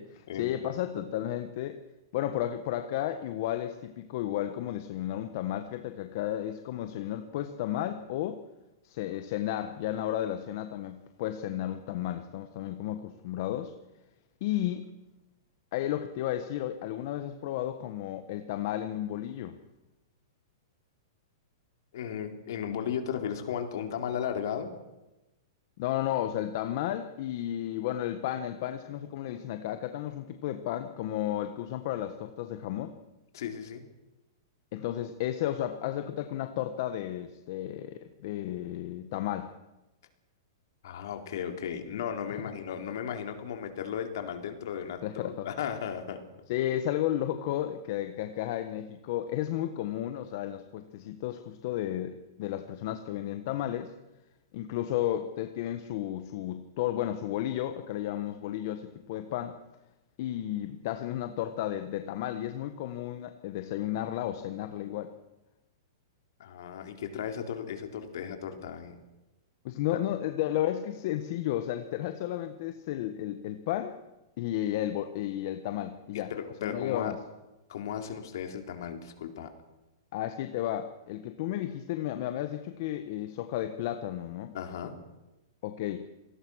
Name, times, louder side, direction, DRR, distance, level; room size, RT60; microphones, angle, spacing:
voice 1, 0.0-1.8 2.1-8.4 8.8-13.7 14.4-14.9 15.7-19.6 25.8-33.0 34.7-39.5 45.0-45.5 46.5-53.9 54.5-59.6 60.2-65.1 69.6-74.0 74.4-76.3 76.6-77.2 80.1-84.5 85.6-86.1, left 12 dB, 45° left, 8 dB, 1.4 m, -33 dB
voice 2, 21.9-24.7 33.3-33.8 40.8-46.2 66.4-69.0 69.9-70.0 76.1-77.2 77.7-79.5 84.5-84.9, left 8 dB, 60° left, 6 dB, 3.8 m, -35 dB
27.0 x 18.5 x 6.4 m, 1.0 s
hypercardioid pair, 165°, 2 cm